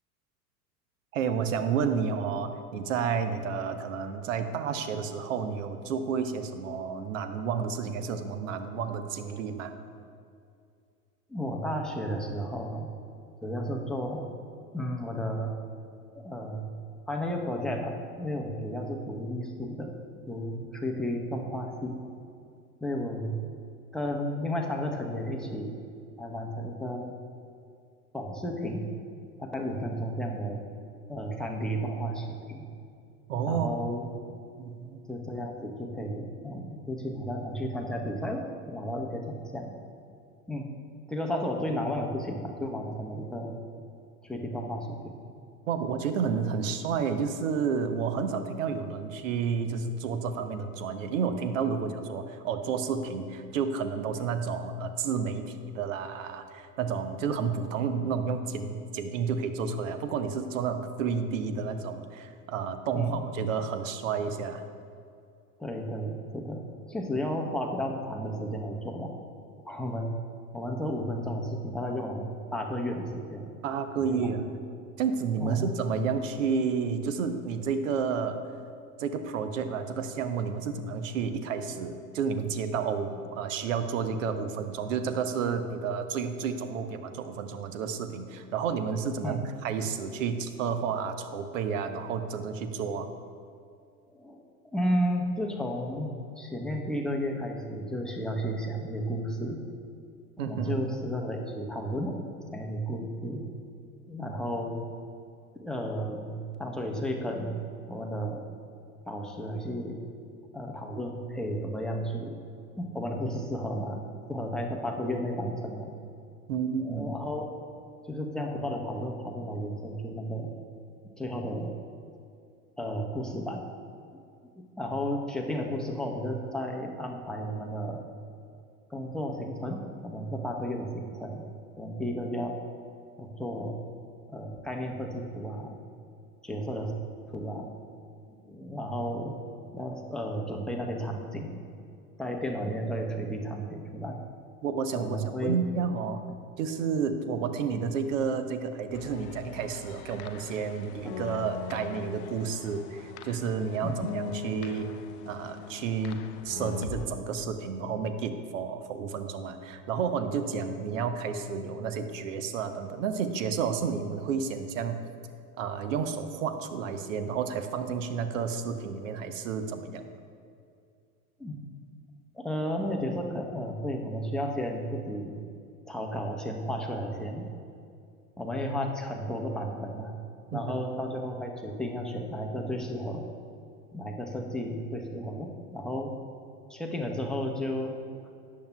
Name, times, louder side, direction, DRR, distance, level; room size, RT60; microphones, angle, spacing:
voice 1, 1.1-9.8 33.3-33.7 34.6-35.0 45.7-64.6 73.6-74.4 75.0-78.4 79.0-93.1 100.4-100.8 116.5-117.1 144.6-145.2 145.4-146.2 146.6-154.9 155.3-156.2 156.4-165.0 165.6-170.1 180.5-180.7, right 6 dB, 60° right, 9 dB, 0.8 m, -31 dB
voice 2, 11.3-12.9 13.4-14.3 14.7-15.6 16.1-16.7 17.1-19.9 20.3-22.0 22.8-23.3 23.9-25.8 26.2-27.1 28.1-28.9 29.4-30.7 31.1-32.7 33.3-34.1 35.1-39.7 40.5-40.7 41.1-43.6 44.2-45.2 62.9-63.2 65.6-69.1 69.6-70.2 70.5-73.5 74.1-74.4 75.4-75.6 89.2-89.4 94.1-94.4 94.7-99.6 100.4-102.2 102.5-103.4 104.1-104.8 105.5-107.6 107.9-108.4 109.1-110.0 110.5-112.4 112.8-114.0 114.3-115.9 116.8-117.5 118.1-120.5 121.2-121.8 122.8-123.7 124.1-124.2 124.8-128.0 128.9-131.5 131.8-132.6 133.2-133.8 134.3-135.8 136.4-136.9 137.3-137.7 138.4-139.4 139.7-141.6 142.2-144.2 144.9-145.6 153.8-154.0 171.4-171.6 172.3-175.4 175.9-177.5 178.4-180.1 180.5-183.2 183.9-186.1 186.7-187.9, equal, ahead, 0 dB, 0.9 m, -33 dB
Noisy lofi Hip Hop, 148.9-157.1, left 8 dB, 50° left, 0.6 m, -41 dB
13.5 x 9.5 x 2.2 m, 2.4 s
figure-of-eight pair, 80°, 44 cm